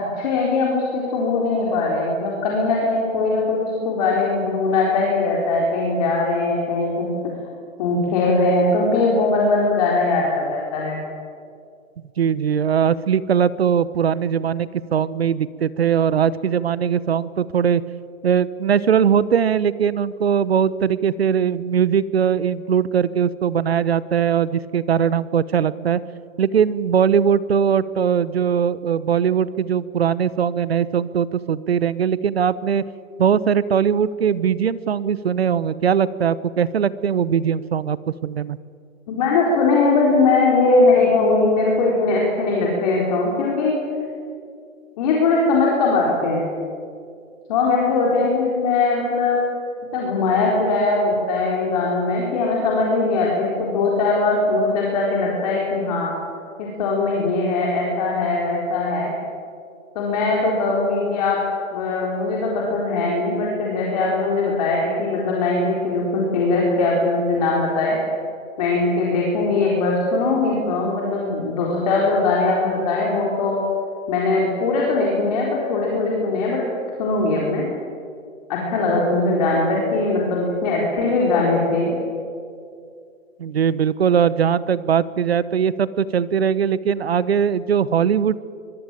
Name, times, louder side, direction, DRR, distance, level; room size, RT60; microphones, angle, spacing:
voice 1, 0.0-7.1 7.8-11.0 39.1-43.7 45.0-46.5 47.5-49.4 49.9-56.1 56.6-59.1 60.0-61.4 61.7-68.0 68.6-73.6 74.1-76.6 77.0-77.6 78.5-82.0, left 3 dB, 30° left, -3 dB, 4.1 m, -20 dB
voice 2, 12.2-17.8 18.2-26.0 26.4-32.8 33.2-38.0 38.2-38.6 83.4-88.4, right 8 dB, 50° right, 18 dB, 0.9 m, -20 dB
22.5 x 22.5 x 9.0 m, 2.3 s
hypercardioid pair, 165°, 41 cm